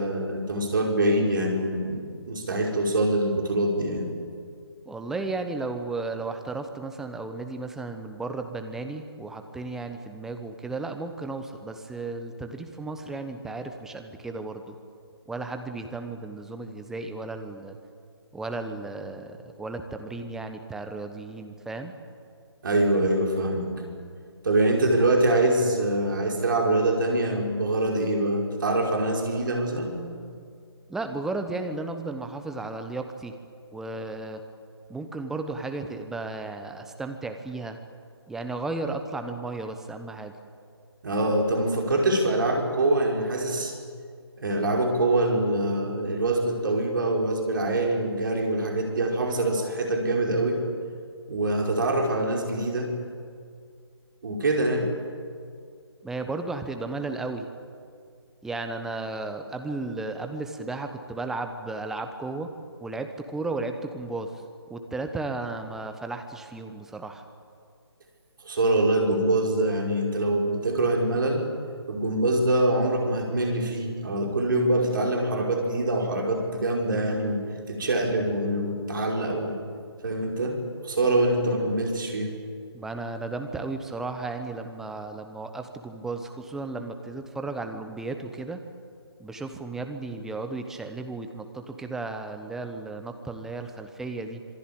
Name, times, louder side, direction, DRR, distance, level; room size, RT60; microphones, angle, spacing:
voice 1, 0.0-4.1 22.6-23.7 24.4-30.0 41.0-43.7 44.4-50.6 51.3-52.9 54.2-54.9 68.4-71.5 71.9-77.4 77.7-79.6 80.0-82.3, right 1 dB, 50° right, 1 dB, 5.6 m, -24 dB
voice 2, 4.8-14.8 15.3-17.8 18.3-21.9 30.9-33.4 33.7-34.4 34.9-37.8 38.3-40.3 56.0-57.5 58.4-62.5 62.8-64.3 64.7-67.3 82.7-88.6 89.2-94.4, right 3 dB, 5° right, 6 dB, 1.1 m, -34 dB
26.5 x 21.0 x 8.8 m, 2.2 s
figure-of-eight pair, 145°, 14 cm